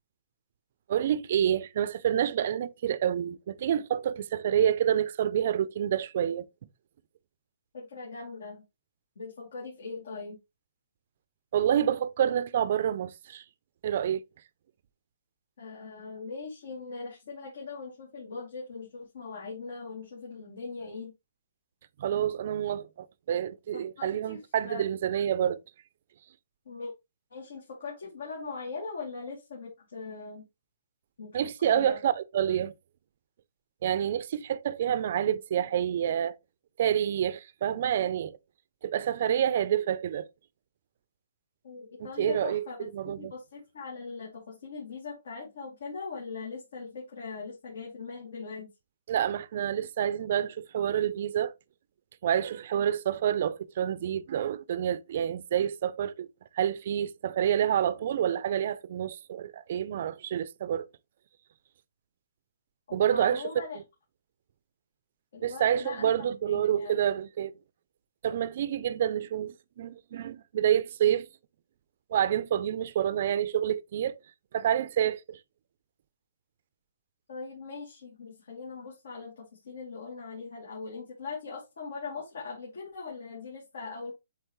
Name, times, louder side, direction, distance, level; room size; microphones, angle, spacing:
voice 1, 0.9-6.4 11.5-13.4 13.8-14.2 22.0-25.6 31.3-32.7 33.8-36.4 36.8-38.4 38.8-40.3 42.0-42.7 42.9-43.3 49.1-51.5 52.2-56.3 56.5-60.9 62.9-63.4 65.4-67.6 68.2-71.3 72.1-74.2 74.5-75.4, right 10 dB, 45° right, 0.5 m, -28 dB
voice 2, 7.7-8.6 9.2-10.4 15.6-21.1 23.7-24.8 26.6-26.9 27.3-30.5 31.2-32.0 41.6-48.7 62.9-63.8 65.3-66.1 66.5-67.0 77.3-84.1, left 4 dB, 70° left, 2.8 m, -40 dB
8.0 x 4.2 x 3.1 m
hypercardioid pair, 170°, 0 cm